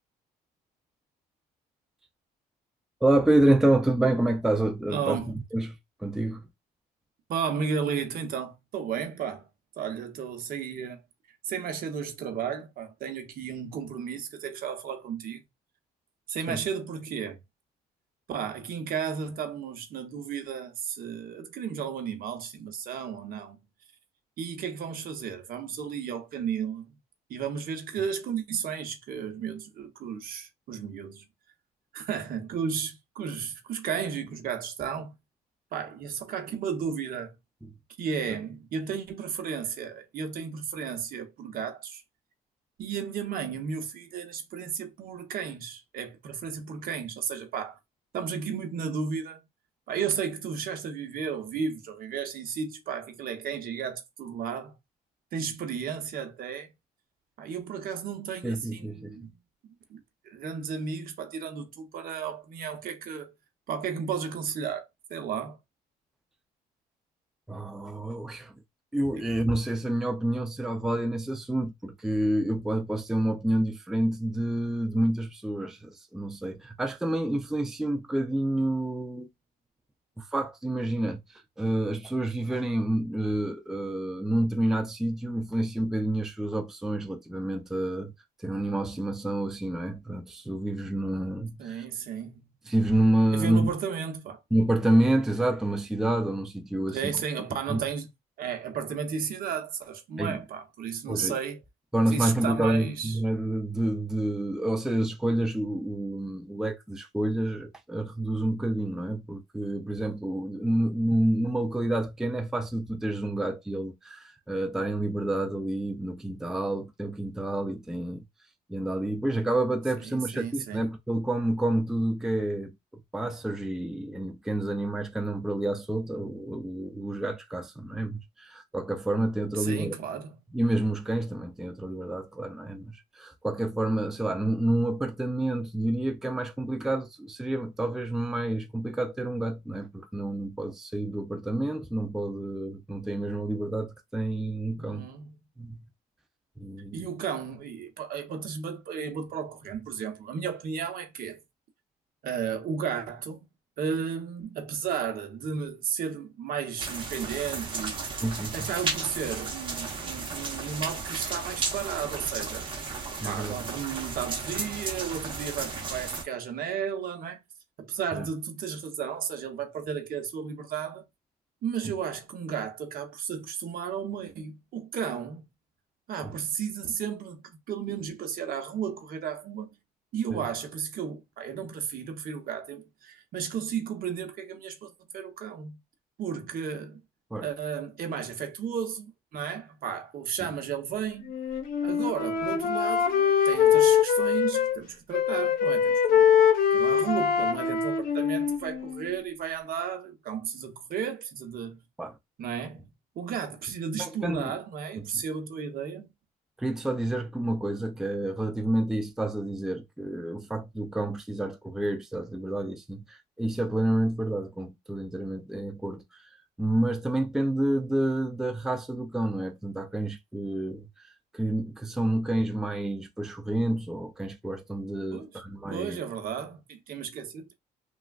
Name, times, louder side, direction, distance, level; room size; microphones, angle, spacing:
voice 1, 3.0-6.4 16.5-16.6 58.4-59.3 67.5-68.6 68.9-79.3 80.2-88.1 88.4-91.8 92.7-93.7 94.5-97.2 97.7-97.8 100.2-100.4 101.1-101.3 101.9-118.2 118.7-122.8 123.1-129.9 130.5-145.1 145.6-145.8 146.6-147.0 158.2-158.7 163.2-163.6 168.1-168.3 176.2-176.3 180.3-180.4 187.3-187.5 202.0-202.2 204.0-204.5 205.0-205.2 206.6-216.3 216.6-221.1 221.3-226.0, right 1 dB, 5° right, 0.4 m, -28 dB
voice 2, 4.9-5.3 7.3-9.5 9.8-11.0 11.4-15.4 16.3-17.4 18.3-23.6 24.4-26.9 27.3-31.3 31.9-35.2 35.7-37.4 38.0-42.0 42.8-47.8 48.1-49.4 49.9-54.7 55.3-56.7 57.4-59.3 59.9-60.0 60.2-63.3 63.7-65.6 69.2-69.3 91.6-92.5 93.3-94.4 96.9-98.1 98.4-101.6 102.1-103.2 120.0-120.9 129.6-130.3 144.8-145.3 146.9-151.4 152.2-153.5 153.8-158.1 158.5-162.7 163.2-167.4 167.8-171.1 171.6-175.4 176.1-179.8 180.1-185.8 186.2-187.0 187.4-191.4 191.8-196.3 196.7-201.8 202.4-202.8 203.2-206.1 225.1-225.4 225.7-227.5, right 7 dB, 60° right, 0.8 m, -34 dB
sound 1, 156.8-166.2, right 4 dB, 30° right, 0.9 m, -34 dB
Wind instrument woodwind instrument, 191.3-194.8 195.1-199.1, left 8 dB, 60° left, 0.8 m, -23 dB
3.3 x 2.3 x 2.3 m
cardioid pair, 110°, 17 cm